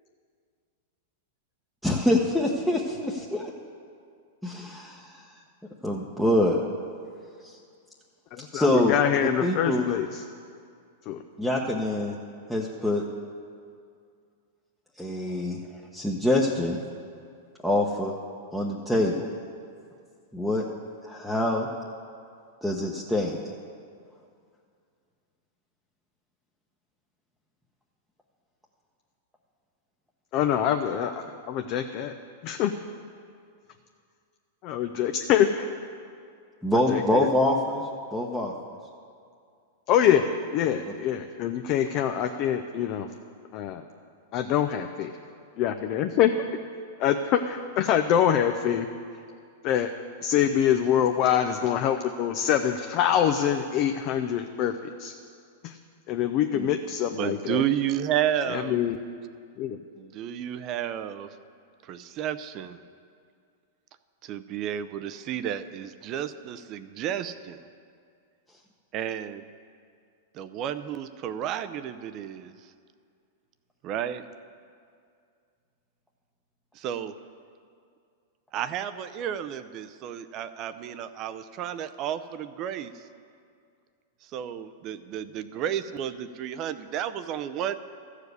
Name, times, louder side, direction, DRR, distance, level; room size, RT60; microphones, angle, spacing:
voice 1, 1.8-3.1 4.4-5.2 5.8-6.6 7.4-7.6 8.4-8.9 9.2-9.9 11.4-12.1 12.5-13.0 15.0-15.6 15.9-16.8 17.6-18.1 18.5-19.2 20.3-20.6 21.0-21.7 22.6-23.4 36.6-37.8 38.1-38.5 40.8-40.9 56.5-56.7, left 1 dB, 5° left, -3 dB, 0.9 m, -25 dB
voice 2, 8.5-10.1 11.1-11.2 30.3-31.1 31.5-32.1 32.4-32.7 34.6-35.6 36.9-37.3 39.9-40.2 40.5-43.1 43.5-43.8 44.3-45.1 45.6-46.3 47.0-48.9 49.6-49.9 50.2-54.7 55.0-55.1 55.6-55.7 56.1-57.6 58.5-59.0 59.6-59.8, left 9 dB, 45° left, 6 dB, 0.5 m, -24 dB
voice 3, 57.1-58.8 60.0-61.3 61.8-62.8 64.2-67.6 68.9-69.5 70.3-72.5 73.8-74.2 76.8-77.1 78.5-82.9 84.3-87.7, right 10 dB, 40° right, 12 dB, 0.5 m, -31 dB
13.5 x 4.9 x 8.1 m, 2.3 s
hypercardioid pair, 115°, 0 cm